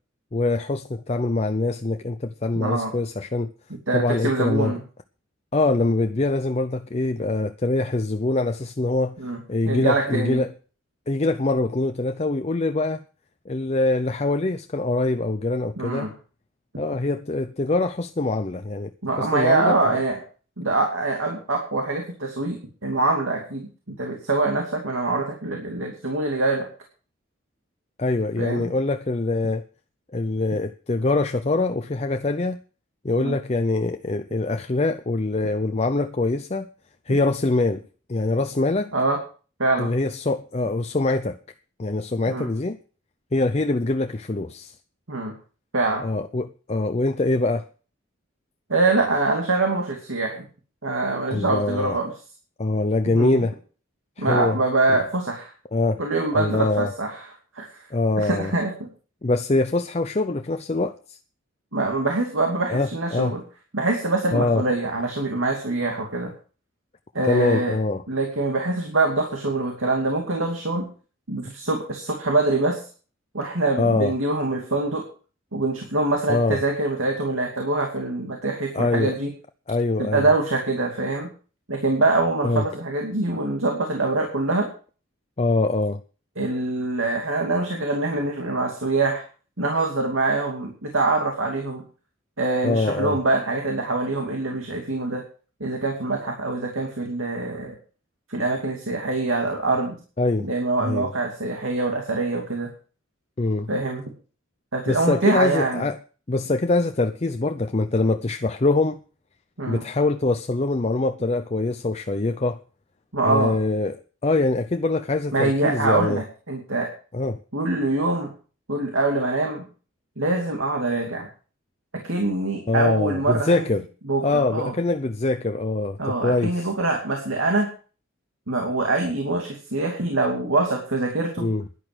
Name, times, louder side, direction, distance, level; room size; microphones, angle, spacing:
voice 1, 0.3-3.5 3.9-4.7 5.5-9.2 9.5-10.5 11.1-13.0 13.5-16.1 16.8-18.9 19.2-19.7 28.0-29.6 30.1-32.6 33.0-36.7 37.1-37.8 38.1-38.9 39.8-41.4 41.8-42.8 43.3-44.8 46.0-47.7 51.3-52.0 52.6-53.6 54.2-54.6 54.9-55.0 55.7-56.0 56.3-56.9 57.9-58.5 59.2-61.2 62.7-63.4 64.3-64.6 67.3-68.0 73.8-74.1 76.3-76.6 78.7-79.2 79.7-80.3 82.4-82.7 85.4-86.0 92.6-93.2 100.2-100.5 100.8-101.1 103.4-103.7 104.9-106.0 106.3-109.0 109.7-112.6 113.2-116.2 117.1-117.4 122.7-123.8 124.2-126.7 131.4-131.6, left 2 dB, 30° left, 0.6 m, -24 dB
voice 2, 2.6-2.9 3.9-4.8 9.2-9.4 9.6-10.4 15.8-16.1 19.0-20.2 20.6-22.6 22.8-23.7 24.0-26.7 28.4-28.7 33.2-33.4 37.1-37.2 38.9-39.2 39.6-39.9 42.3-42.5 45.1-45.3 45.7-46.1 48.7-50.5 50.8-52.1 53.1-53.4 54.2-55.5 56.0-57.3 57.6-57.7 58.2-58.7 61.7-63.4 63.7-66.3 67.1-67.8 68.1-70.8 71.3-72.8 73.3-75.0 75.5-79.3 80.0-81.3 81.7-84.7 86.4-89.2 89.6-91.8 92.4-95.2 95.6-97.7 98.3-100.0 100.4-102.7 103.7-104.0 104.7-105.8 109.6-109.8 113.1-113.6 115.3-116.9 117.5-118.3 118.7-119.6 120.2-121.3 121.9-123.6 124.1-124.7 126.0-127.7 128.5-131.5, right 2 dB, 85° right, 2.6 m, -24 dB
11.0 x 11.0 x 6.2 m
head